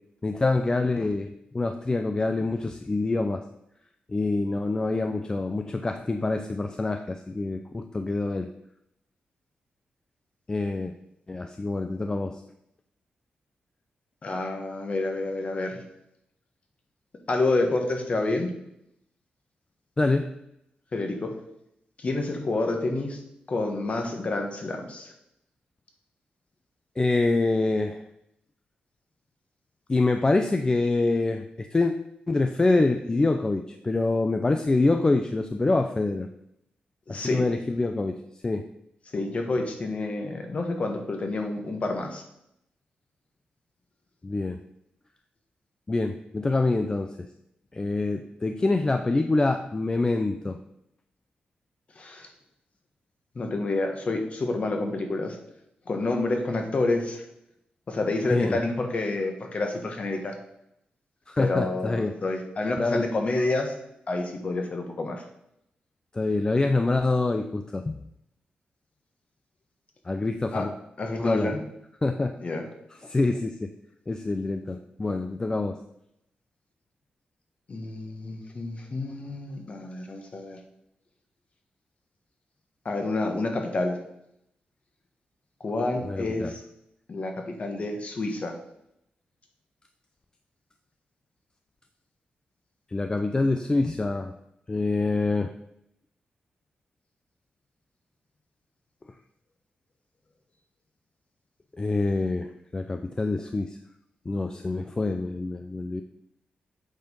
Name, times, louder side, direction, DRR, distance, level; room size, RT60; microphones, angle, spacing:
voice 1, 0.2-1.3 1.5-3.4 4.1-8.5 10.5-10.9 11.3-12.4 20.0-20.3 27.0-28.1 29.9-31.9 32.3-36.3 37.1-38.2 38.4-38.6 44.2-44.6 45.9-47.3 47.7-50.6 58.3-58.6 61.3-62.2 62.8-63.1 66.1-68.0 70.0-70.7 71.2-71.6 72.0-72.4 73.0-73.7 74.1-75.8 86.0-86.5 92.9-94.3 94.7-95.5 101.7-103.8 104.3-106.0, left 2 dB, 25° left, 7 dB, 0.5 m, -26 dB
voice 2, 14.2-15.8 17.3-18.5 20.9-21.3 22.0-23.2 23.5-25.1 37.1-37.4 39.1-42.2 52.0-52.3 53.3-55.4 55.9-57.2 57.9-60.3 61.4-63.7 64.1-65.2 70.5-70.7 71.0-71.6 72.4-72.6 77.7-80.6 82.8-84.0 85.6-86.6 87.1-88.5, left 2 dB, 45° left, 4 dB, 1.5 m, -28 dB
7.9 x 4.4 x 5.4 m, 0.79 s
cardioid pair, 105°, 3 cm